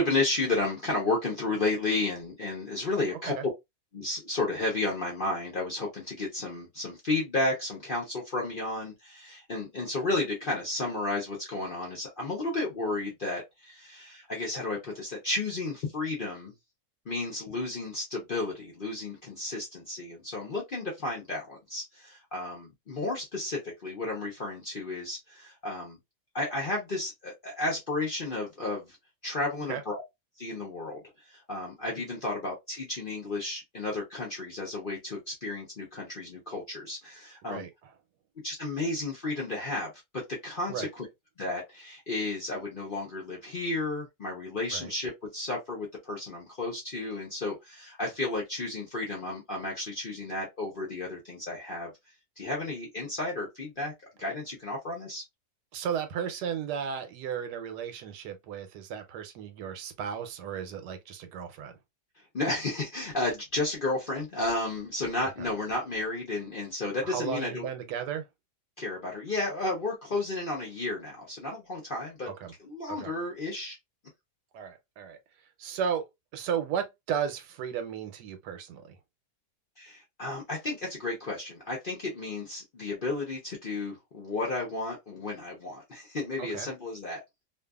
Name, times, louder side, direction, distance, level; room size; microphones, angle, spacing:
voice 1, 0.0-3.3 3.9-16.5 17.1-26.0 26.3-29.0 29.2-30.0 30.4-31.0 31.2-37.7 38.4-41.1 41.4-51.9 52.4-53.9 54.2-55.2 62.3-67.7 68.8-72.3 72.6-73.8 79.8-87.2, left 2 dB, 50° left, 0.6 m, -32 dB
voice 2, 55.7-61.8 65.4-65.5 67.0-68.3 72.3-72.5 72.9-73.1 74.5-75.2 75.6-76.1 76.3-79.0 86.4-86.7, right 8 dB, 85° right, 1.2 m, -34 dB
2.6 x 2.5 x 2.2 m
omnidirectional pair, 1.8 m